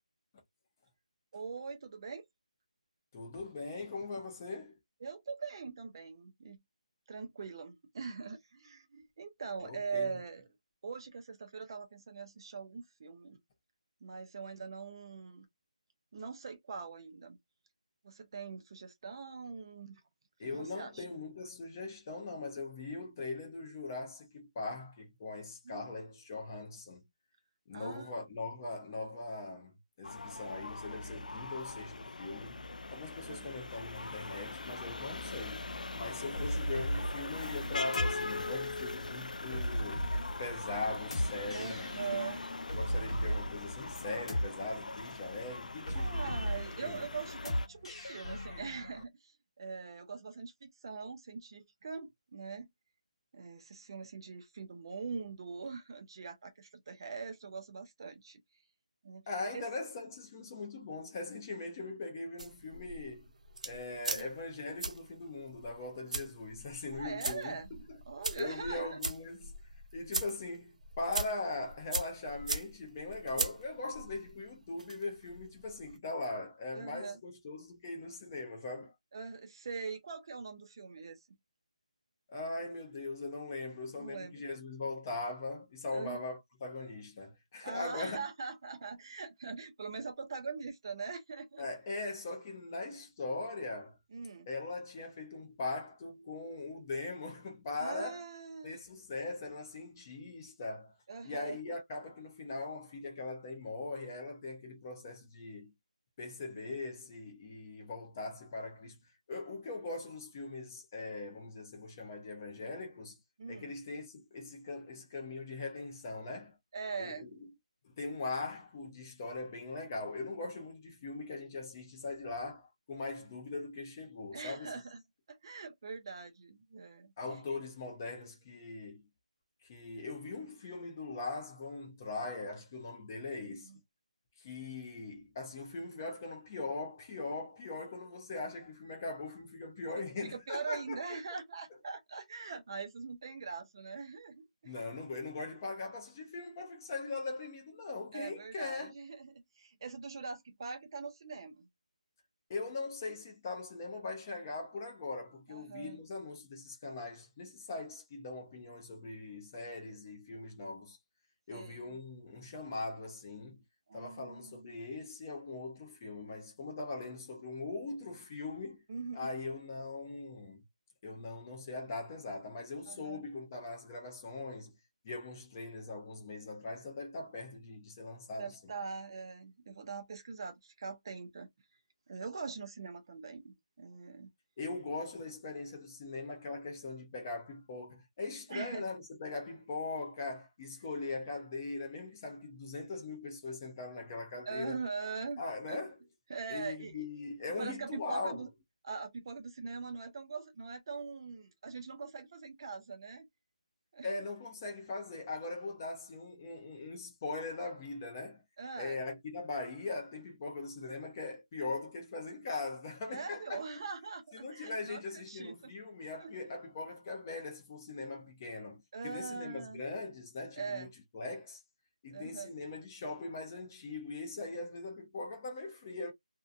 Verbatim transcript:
Oi, tudo bem? Tudo bem, como vai você? Eu tô bem também, e tranquila. Então, Ok. é, hoje que é sexta-feira eu tava pensando em assistir algum filme, mas eu ainda não não sei qual ainda. Você tem sugestão? O que que Eu você não acha? tenho muita sugestão, não, mas eu vi o trailer do Jurassic Park com a Hum. Scarlett Johansson. Ah, Nova, nova, nova exibição aí, não sei, deve ser o quinto ou sexto filme. Algumas pessoas comentando na internet, mas eu não sei. Mas se eu fosse ver um filme, eu iria para algo assim. Não quero um filme muito pesado, sério, não. aham. Eu gostaria de ver alguma coisa assim, sério, pesado, triste, alegre. Que tipo de Ah, eu, filme? eu gosto de todo tipo de filme, assim. É, eu gosto bastante de ficção científica, né? É, esses filmes assim de fim do mundo, de ataque extraterrestre, eu gosto bastante, né? Ah, Esse, interessante, esses filmes são muito bons. Recentemente eu me peguei vendo um filme é, evangélico do fim do mundo, da volta de Jesus, assim, no ah, YouTube. é? Olha, Eu vi algumas. E, tipo assim, para relaxar a mente, bem legal. Eu, eu gosto, às vezes, de ir pro YouTube e ver filme, tipo assim, que tá lá. É mais aham, gostoso do que ir no cinema, sabe? ah, sei. Qual que é o nome do filme esse? Ai, meu Deus, eu não lembro. Eu só Não lembro que lembra. Jesus voltava e Ah, salvava a protagonista. Agora, ah, pelo menos a protagonista, né? É, é, só que na história Hum. ela tinha feito um pacto com o demo para Ah, ter sucesso, era uma cientista. E aham, aí acaba que no final uma filha que ela tem morre, aí ela tem aquele processo de perceber-se e voltar-se para Cristo. Eu- o que eu gosto dos filmes, é, vamos dizer assim, eu vou chamar de evangélicos, é que hum. eles têm esse, esse, cam- esse caminho de redenção, né? É, Tem um arco de história bem legal. Eu não gosto muito de filme que a gente assiste e sai de lá com mais dúvida do que chegou, sabe? Esses verdade. É. autores modernos que, que... Eu vi um filme do Lars von Trier, acho que o nome dele é esse, que, assim, o filme vai ficando pior, pior, pior, quando você acha que o filme acabou, o filme fica pior ainda. Fica pior ainda. Ah, esses não tem graça, né? Não, eu não, eu não gosto de pagar pra assistir filme pra ficar sair de lá deprimido, não. É Quem verdade. quer? Esse do Jurassic Park tá no cinema. Eu não sei se tá no cinema ou vai chegar por agora, porque eu vi Aham. nos anúncios desses canais, nesses sites que dão opiniões sobre séries e filmes novos. Eu vi Sei. um, um chamado assim, tava falando Ah, sobre esse e algum outro filme, mas como eu tava lendo sobre um outro filme, uhum, aí eu não, eu não, não sei a data exata, mas eu aham. soube quando tava nas gravações, vi alguns trailers alguns meses atrás, então deve estar perto de, de ser lançado, Deve sim. estar. Eu vou dar uma pesquisada, pra ficar atenta. É, eu gosto de ir no cinema também. É, Eu gosto da experiência do cinema, aquela questão de pegar a pipoca. É estranho, né? Você pegar a pipoca, escolher a cadeira, mesmo que sabe que duzentas mil pessoas sentaram naquela cadeira, aham. ah, né? É, e, E é e um parece que a pipoca do, ritual. a, a pipoca do cinema não é tão, gos- não é tão. A gente não consegue fazer em casa, né? É, não consegue fazer. Agora eu vou dar assim, um, um- um spoiler da vida, né? É, Ah, aqui na Bahia tem pipoca do cinema que é pior do que a de fazer em casa. sério? Se não tiver Não gente assistindo o acredito. filme, a, pi- a pipoca fica velha se for um cinema pequeno. Porque tem cinemas Ah, grandes, né? Tipo é. multiplex, e tem Aham. cinema de shopping mais antigo. E esse aí, às vezes, a pipoca tá meio fria.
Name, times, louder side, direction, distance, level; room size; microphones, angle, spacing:
voice 1, 1.3-2.2 5.0-6.6 7.1-10.5 10.8-13.4 14.0-15.5 16.1-17.4 18.0-20.0 20.4-21.0 25.6-25.9 27.7-28.1 33.3-33.5 41.5-42.5 45.9-52.7 53.3-58.4 59.0-59.2 59.5-59.7 64.2-64.3 66.9-67.8 68.1-69.0 73.4-73.5 76.7-77.2 79.1-81.3 84.0-84.4 85.9-86.2 87.6-91.7 94.1-94.5 97.8-98.8 101.1-101.6 106.5-106.6 113.4-113.7 116.7-117.3 124.3-125.0 125.3-127.1 133.4-133.8 140.2-144.7 148.1-151.7 155.5-156.0 161.5-162.0 163.9-164.8 168.9-169.3 172.9-173.2 178.4-181.5 182.1-184.3 188.5-188.8 194.5-195.4 195.7-195.8 196.3-197.1 197.6-198.5 198.8-203.3 203.9-204.1 208.6-209.0 213.1-215.7 216.2-216.3 218.9-219.8 220.6-220.9 222.1-222.5, right 5 dB, 35° right, 0.5 m, -42 dB
voice 2, 3.1-4.8 9.6-10.1 20.4-27.1 27.7-32.6 32.9-35.7 35.9-40.1 40.4-42.2 42.7-46.4 46.8-47.1 59.3-63.3 63.6-67.6 67.9-68.0 68.4-69.5 69.9-78.9 82.3-88.2 91.6-94.0 94.5-98.2 98.6-100.9 101.2-105.7 106.2-109.0 109.3-113.2 113.5-116.6 117.0-117.5 117.9-124.8 127.2-129.1 129.6-133.7 134.4-141.0 144.6-148.9 152.5-161.0 161.5-163.6 163.9-168.8 169.1-170.6 171.0-174.8 175.0-178.6 184.6-194.8 195.4-196.0 196.5-198.4 204.0-208.4 208.8-213.8 214.3-221.6 222.0-226.1, left 3 dB, 25° left, 0.8 m, -40 dB
sound 1, 30.0-47.7, left 3 dB, 85° left, 0.4 m, -41 dB
sound 2, 36.3-49.0, equal, 45° left, 1.1 m, -37 dB
sound 3, 62.4-76.0, right 2 dB, 70° right, 0.8 m, -41 dB
2.6 x 2.2 x 2.5 m
figure-of-eight pair, 170°, 4 cm